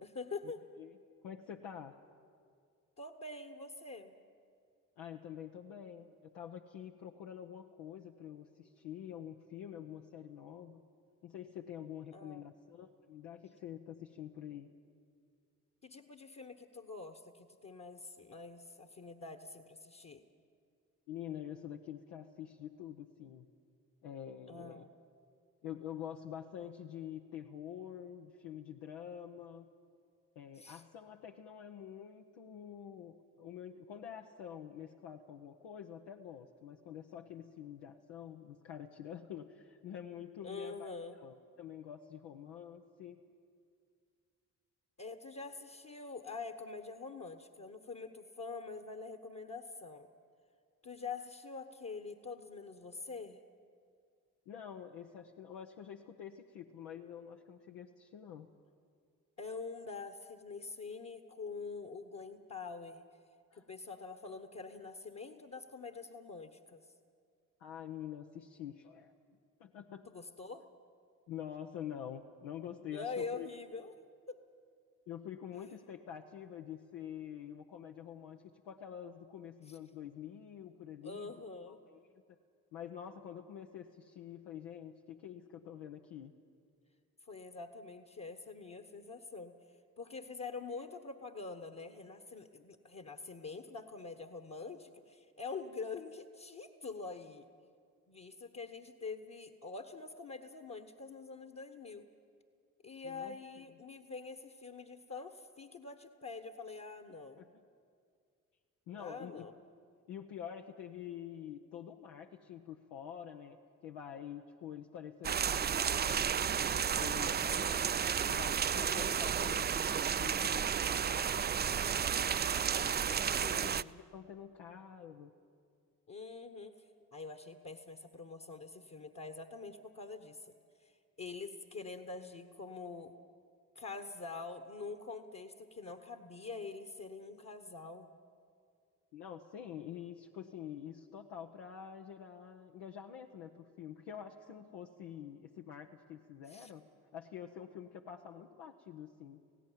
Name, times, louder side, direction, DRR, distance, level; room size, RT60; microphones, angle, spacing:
voice 1, 0.0-0.6 3.0-4.2 12.1-12.4 15.8-20.2 24.5-24.9 30.6-30.8 40.4-41.2 45.0-50.1 50.8-53.4 59.4-63.0 63.7-66.8 70.0-70.7 72.9-73.9 74.3-74.4 79.7-79.8 81.0-81.8 87.3-89.5 90.0-97.4 98.1-102.1 102.8-107.5 109.0-109.5 118.8-119.3 121.9-122.0 123.4-124.0 126.1-130.5 130.8-130.9 131.2-133.1 133.7-138.1 146.5-146.7, left 4 dB, 40° left, 7 dB, 1.3 m, -45 dB
voice 2, 1.2-1.9 5.0-10.8 11.2-14.7 21.1-23.5 24.0-24.9 25.6-29.7 30.4-40.9 41.2-43.2 54.5-58.5 63.5-63.7 67.6-69.1 69.6-70.1 71.3-73.5 75.1-81.3 81.7-82.0 82.7-86.3 103.0-103.4 107.4-107.6 108.9-109.5 110.1-113.6 113.8-117.9 118.3-123.8 124.1-125.3 139.1-146.8 147.1-149.4, left 9 dB, 80° left, 3 dB, 0.9 m, -47 dB
sound 1, 115.2-123.8, right 8 dB, 25° right, 0.4 m, -32 dB
17.5 x 16.5 x 9.2 m, 2.3 s
hypercardioid pair, 45°, 41 cm